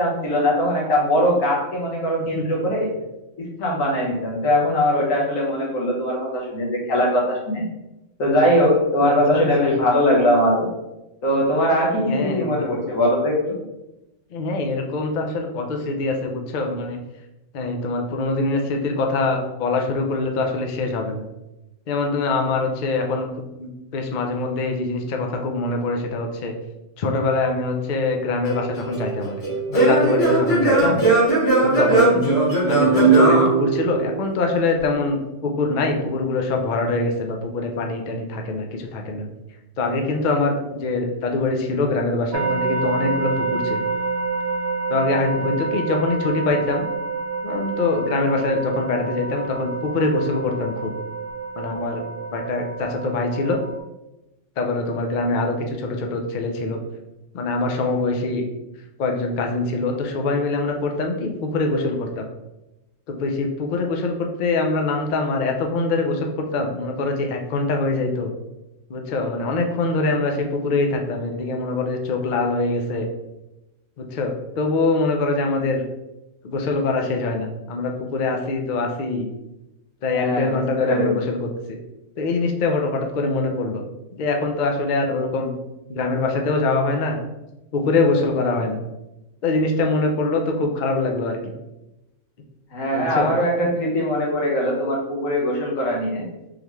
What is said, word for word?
ছিল না, তখন একটা বড় গাছকে মনে করো কেন্দ্র করে স্টাম্প বানাই দিতাম। তো এখন আমার ওইটা আসলে মনে পড়লো তোমার কথা শুনে, যে খেলার কথা শুনে। তো যাই হোক, তোমার কথা শুনে বেশ ভালো লাগলো আমার। তো তোমার আর কি কি হ্যাঁ, স্মৃতি মনে পড়ছে বলো তো একটু। হ্যাঁ, এরকম তো আসলে কত স্মৃতি আছে বুঝছো, মানে এই তোমার পুরোনো দিনের স্মৃতির কথা বলা শুরু করলে তো আসলে শেষ হবে না। যেমন তুমি আমার হচ্ছে এখন বেশ মাঝে মধ্যে এই যে জিনিসটার কথা খুব মনে পড়ে, সেটা হচ্ছে ছোটবেলায় আমি হচ্ছে গ্রামের বাসা যখন যাইতাম আর কি, ওই দাদু বাড়িতে যখন যাইতাম, তখন আমাদের বন্ধুদের পুকুর ছিল। এখন তো আসলে তেমন পুকুর নাই, পুকুরগুলো সব ভরাট হয়ে গেছে বা পুকুরে পানি টানি থাকে না, কিছু থাকে না। তো আগে কিন্তু আমার যে দাদু বাড়ি ছিল গ্রামের বাসা, ওখানে কিন্তু অনেকগুলো পুকুর ছিল। তো আগে আগে হয়তো কি যখনই ছুটি পাইতাম, উম, তো গ্রামের বাসায় যখন বেড়াতে যেতাম তখন পুকুরে গোসল করতাম খুব। মানে আমার একটা চাচাতো ভাই ছিল, তারপরে তোমার গ্রামে আরো কিছু ছোট ছোট ছেলে ছিল, মানে আমার সমবয়সী কয়েকজন কাজিন ছিল। তো সবাই মিলে আমরা করতাম কি, পুকুরে গোসল করতাম। তো বেশি পুকুরে গোসল করতে আমরা নামতাম, আর এতক্ষণ ধরে গোসল করতাম, মনে করো যে এক ঘন্টা হয়ে যাইতো, বুঝছো। মানে অনেকক্ষণ ধরে আমরা সেই পুকুরেই থাকতাম, এদিকে মনে করো যে চোখ লাল হয়ে গেছে, বুঝছো। তবুও মনে করো যে আমাদের গোসল করা শেষ হয় না, আমরা পুকুরে আসি তো আসি, প্রায় এক হ্যাঁ, দেড় ঘন্টা বুঝতে ধরে আমরা পেরেছি। গোসল করতেছি। তো এই জিনিসটা হঠাৎ হঠাৎ করে মনে পড়লো, যে এখন তো আসলে আর ওরকম গ্রামের বাসাতেও যাওয়া হয় না, পুকুরেও গোসল করা হয় না। তো এই জিনিসটা মনে পড়লো তো খুব খারাপ লাগলো আর কি, হ্যাঁ, বুঝছো। আমারও একটা স্মৃতি মনে পড়ে গেল তোমার পুকুরে গোসল করা নিয়ে।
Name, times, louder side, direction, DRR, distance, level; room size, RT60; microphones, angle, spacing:
voice 1, 0.0-2.9 3.4-7.6 8.2-10.7 11.2-13.6 80.1-81.1 92.7-96.2, equal, 80° left, -3 dB, 1.5 m, -21 dB
voice 2, 9.0-9.7 12.0-12.7 14.3-17.0 17.5-21.2 21.9-26.5 27.0-31.0 31.6-32.2 32.7-39.3 39.8-43.9 44.9-46.9 47.4-50.9 51.6-52.0 52.3-53.6 54.6-56.8 57.3-58.4 59.0-62.3 63.1-68.3 68.9-73.1 74.0-75.8 76.4-79.3 80.0-81.8 82.2-83.8 84.1-85.5 85.9-87.2 87.7-88.8 89.4-91.4 92.9-93.3, left 3 dB, 55° left, 3 dB, 0.5 m, -24 dB
Singing / Plucked string instrument, 28.5-34.3, right 3 dB, 25° left, 1.4 m, -18 dB
sound 1, 42.3-53.8, right 4 dB, 85° right, 1.0 m, -28 dB
3.8 x 3.3 x 3.0 m, 0.96 s
omnidirectional pair, 1.4 m